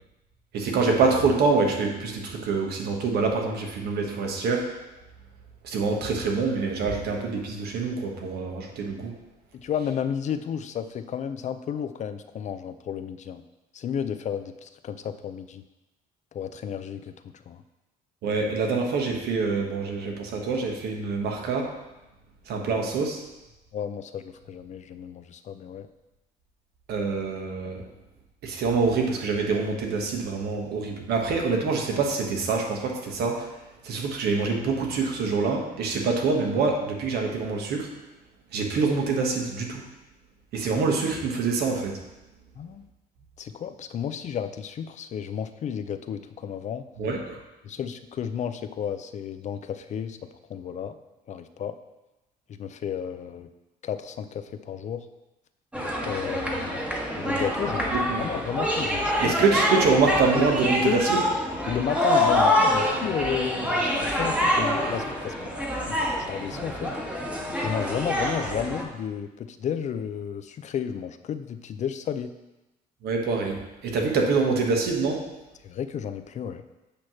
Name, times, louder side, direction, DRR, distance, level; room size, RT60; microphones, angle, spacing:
voice 1, 0.5-4.7 5.6-9.1 18.2-21.7 22.5-23.2 26.9-27.8 28.4-33.5 33.8-37.9 38.5-39.8 40.5-42.0 47.0-47.4 57.9-58.2 59.2-61.2 73.0-75.2, right 4 dB, 70° right, 2 dB, 1.3 m, -25 dB
voice 2, 9.5-13.4 13.7-15.6 16.3-17.1 17.5-17.6 23.7-25.9 42.6-42.8 43.4-46.8 47.6-50.2 50.5-51.0 51.3-51.8 52.6-53.5 53.8-55.1 56.0-59.4 60.3-60.5 60.8-60.9 61.7-65.5 65.9-66.9 67.6-72.3 75.6-76.6, left 8 dB, 45° left, 10 dB, 0.5 m, -32 dB
sound 1, 55.7-68.8, left 1 dB, 5° right, 1.2 m, -26 dB
8.4 x 3.0 x 6.2 m, 1.0 s
cardioid pair, 110°, 17 cm